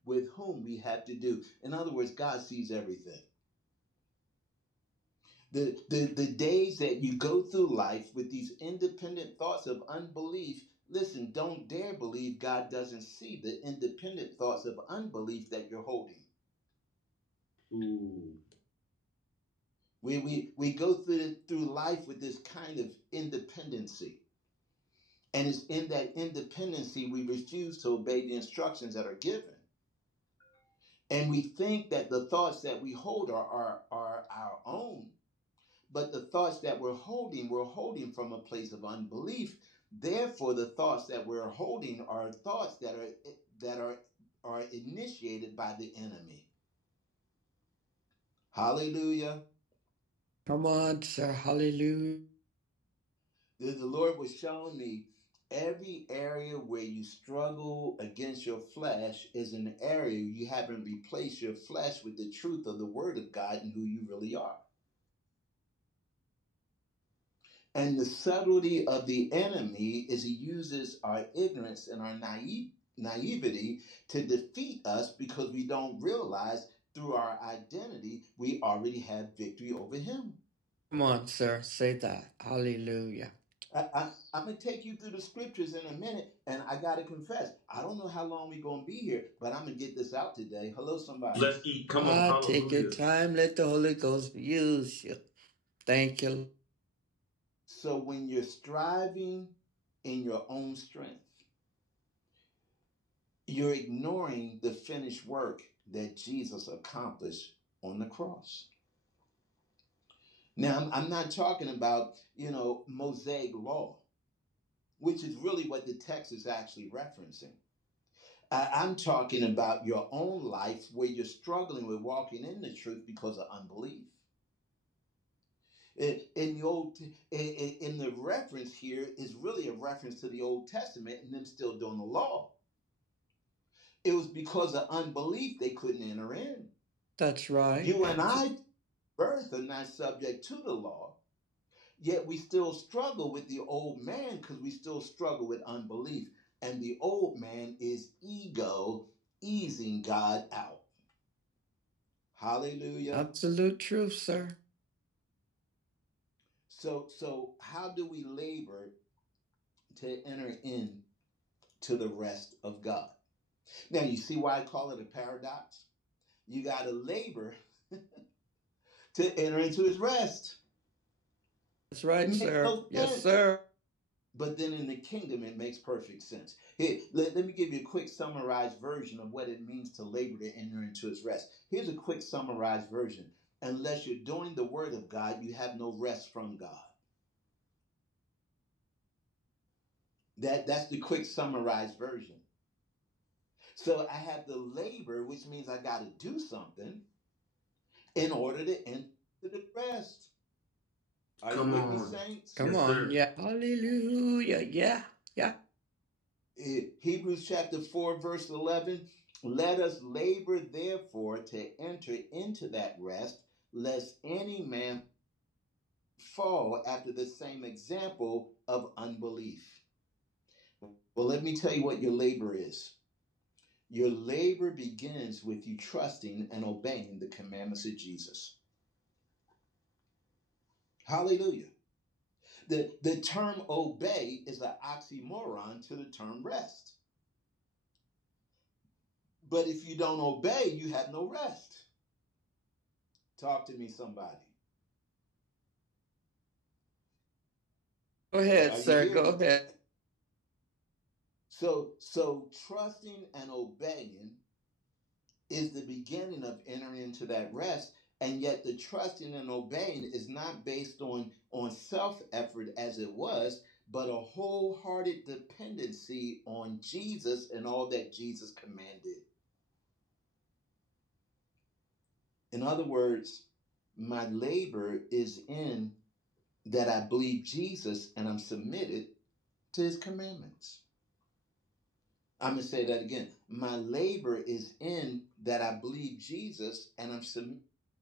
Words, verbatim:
with whom we have to do. In other words, God sees everything. The, the, the days that you go through life with these independent thoughts of unbelief, listen, don't dare believe God doesn't see the independent thoughts of unbelief that you're holding. Ooh. We, we, we go through, through life with this kind of independency. And it's in that independency we refuse to obey the instructions that are given. And we think that the thoughts that we hold are, are, are our own. But the thoughts that we're holding, we're holding from a place of unbelief. Therefore, the thoughts that we're holding are thoughts that are that are, are initiated by the enemy. Hallelujah. Come on, sir. Hallelujah. The, the Lord was showing me every area where you struggle against your flesh is an area you haven't replaced your flesh with the truth of the Word of God and who you really are. And the subtlety of the enemy is he uses our ignorance and our naive, naivety to defeat us because we don't realize through our identity we already have victory over him. Come on, sir. Say that. Hallelujah. I, I, I'm going to take you through the scriptures in a minute, and I got to confess, I don't know how long we're going to be here, but I'm going to get this out today. Hello, somebody. Let's eat. Come on. Ah, take your time. Let the Holy Ghost use you. Thank you. So when you're striving in your own strength, you're ignoring the finished work that Jesus accomplished on the cross. Now, I'm, I'm not talking about, you know, Mosaic law, which is really what the text is actually referencing. Uh, I'm talking about your own life where you're struggling with walking in the truth because of unbelief. In the old, in the reference here is really a reference to the Old Testament and them still doing the law. It was because of unbelief they couldn't enter in. That's right. You and I, birth, are not subject to the law, yet we still struggle with the old man because we still struggle with unbelief. And the old man is ego easing God out. Hallelujah. Absolute truth, sir. So, so how do we labor to enter in to the rest of God? Now, you see why I call it a paradox? You got to labor to enter into his rest. That's right, sir. No yes, sir. But then in the kingdom, it makes perfect sense. Here, let, let me give you a quick summarized version of what it means to labor to enter into his rest. Here's a quick summarized version. Unless you're doing the word of God, you have no rest from God. That, that's the quick summarized version. So I have the labor, which means I got to do something in order to enter the rest. Are Come you with me, saints? Come yes, on. Sir. Yeah. Hallelujah. Yeah. Yeah. It, Hebrews chapter four, verse eleven. Let us labor, therefore, to enter into that rest, lest any man fall after the same example of unbelief. Well, let me tell you what your labor is. Your labor begins with you trusting and obeying the commandments of Jesus. Hallelujah. The, the term obey is an oxymoron to the term rest. But if you don't obey, you have no rest. Talk to me, somebody. Go ahead, sir. Go ahead. So, so trusting and obeying is the beginning of entering into that rest. And yet the trusting and obeying is not based on, on self-effort as it was, but a wholehearted dependency on Jesus and all that Jesus commanded. In other words, my labor is in that I believe Jesus and I'm submitted to his commandments. I'm going to say that again. My labor is in that I believe Jesus and I'm submitted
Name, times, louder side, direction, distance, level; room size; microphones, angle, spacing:
voice 1, 0.0-3.2 5.2-10.6 10.9-16.2 20.0-24.1 25.3-29.5 31.1-35.1 35.9-39.5 39.9-43.9 44.4-46.4 48.5-49.4 53.6-55.0 55.5-64.6 67.4-72.7 73.0-76.6 76.9-80.3 83.7-91.4 97.7-99.5 100.0-101.1 103.5-107.5 107.8-108.6 110.6-113.9 115.0-117.5 118.2-124.0 125.8-132.4 133.8-136.7 137.7-138.5 139.2-141.1 141.8-146.2 146.6-149.0 149.4-150.8 152.4-153.3 156.7-158.9 160.0-161.0 161.8-163.1 163.7-165.8 166.5-167.6 168.1-168.2 168.9-170.5 172.3-173.2 174.3-183.3 183.6-186.9 190.4-192.4 193.6-197.0 198.1-199.0 199.7-200.2 201.4-202.6 206.6-209.1 209.4-213.3 213.7-215.0 216.2-218.4 218.7-219.8 220.8-222.9 223.9-228.5 231.0-231.7 232.4-236.8 239.4-241.8 243.4-244.3 248.5-249.2 251.5-254.3 255.5-257.9 258.2-263.6 263.9-269.2 272.5-273.4 274.0-275.9 276.6-279.0 279.7-280.8 282.4-287.5, right 1 dB, 15° left, 1.4 m, -36 dB
voice 2, 17.7-18.3 91.3-92.9 201.5-202.1 202.6-203.1, left 2 dB, 75° left, 1.8 m, -32 dB
voice 3, 50.5-52.2 80.9-83.3 92.0-95.2 95.9-96.5 137.2-138.1 153.1-154.5 171.9-173.6 202.6-205.1 205.4-205.5 248.3-249.6, right 4 dB, 40° right, 0.6 m, -29 dB
10.5 x 4.1 x 3.9 m
head